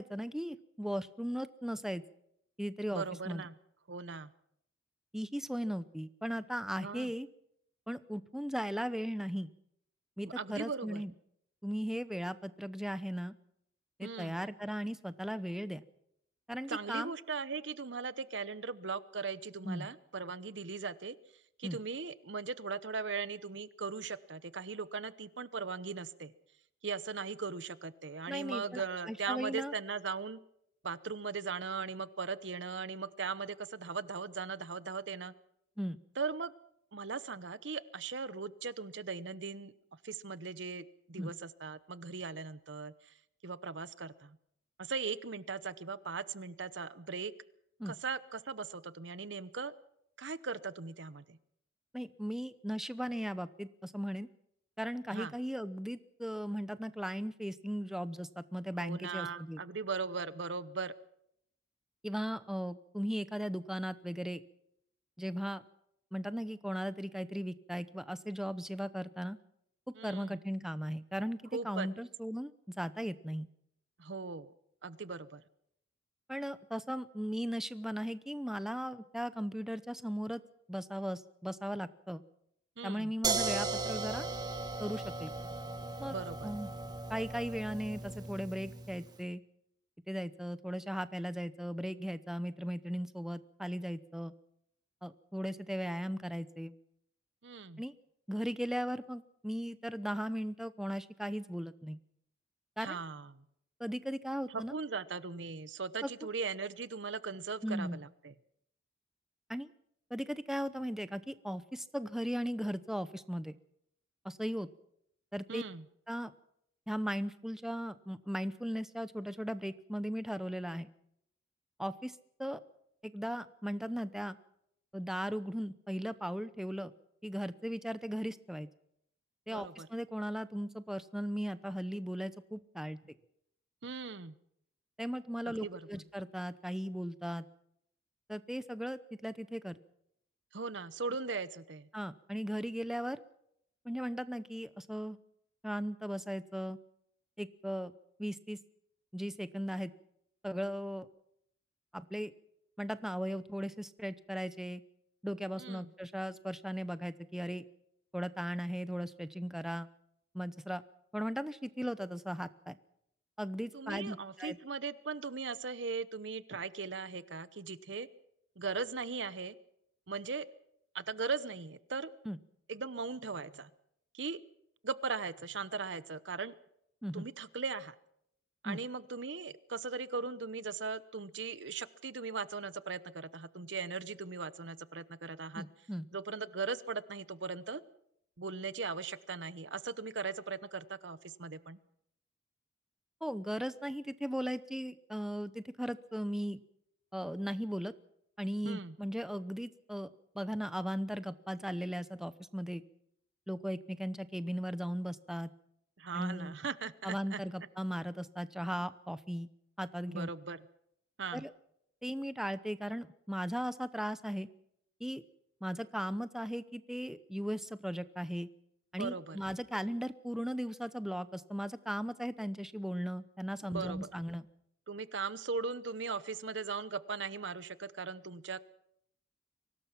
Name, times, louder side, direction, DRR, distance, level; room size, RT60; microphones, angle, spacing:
voice 1, 0.0-2.0 2.6-3.5 5.1-7.3 7.9-9.5 10.2-11.1 11.6-13.3 14.0-15.8 16.5-17.1 19.6-19.9 21.6-21.8 28.3-29.7 35.8-36.0 41.2-41.3 47.8-48.0 51.9-54.3 54.8-59.6 62.0-64.4 65.2-65.6 66.1-69.4 70.0-72.5 72.8-73.5 76.3-80.4 80.7-82.2 82.8-84.3 84.8-85.3 86.0-86.2 86.4-86.7 87.1-89.4 90.1-94.3 95.0-96.7 97.8-97.9 98.3-102.0 102.8-103.0 103.8-104.7 106.0-106.1 107.6-108.0 109.5-109.7 110.1-113.6 114.2-114.7 115.3-115.6 116.1-116.3 116.9-120.9 121.8-122.1 122.4-122.6 123.0-124.4 124.9-126.9 127.2-128.7 129.5-133.0 135.0-137.5 138.3-139.8 141.9-143.2 143.8-145.2 145.6-146.8 147.4-147.9 148.2-148.6 149.1-149.9 150.4-151.1 151.9-152.3 152.8-154.8 155.2-157.7 158.1-159.9 160.3-160.8 161.1-162.8 163.4-164.6 172.2-172.4 177.0-177.3 178.6-178.8 185.5-186.1 193.2-196.6 197.1-197.9 198.4-202.8 203.5-205.5 206.1-206.6 207.0-209.5 209.8-210.3 211.3-211.5 212.0-214.5 215.0-215.2 215.6-218.5 218.9-224.5, equal, 5° right, 13 dB, 0.8 m, -37 dB
voice 2, 2.9-3.5 3.9-4.3 6.8-7.1 10.4-11.0 14.0-14.4 16.7-21.1 21.6-26.3 26.8-30.4 30.8-35.3 36.2-36.5 36.9-39.7 40.0-42.9 43.4-44.4 44.8-47.3 47.9-49.7 50.2-51.4 55.1-55.3 58.8-60.9 70.0-70.4 71.5-71.9 74.0-74.5 74.8-75.4 82.8-83.1 86.1-86.5 97.4-97.8 102.8-103.4 104.5-108.3 115.5-115.8 129.5-129.9 133.8-134.4 135.6-136.0 140.5-141.9 155.6-155.9 163.7-168.1 168.6-169.5 170.1-170.4 170.9-172.1 172.7-173.7 174.1-174.4 174.8-176.5 177.1-177.9 178.6-185.6 186.1-187.8 188.4-191.8 198.6-199.0 206.0-207.4 210.1-210.6 211.2-211.4 218.9-219.4 223.6-224.1 224.9-228.6, right 4 dB, 80° right, 16 dB, 0.9 m, -39 dB
sound 1, 83.2-89.1, right 3 dB, 20° right, 1.5 m, -37 dB
24.0 x 18.5 x 6.0 m, 0.71 s
head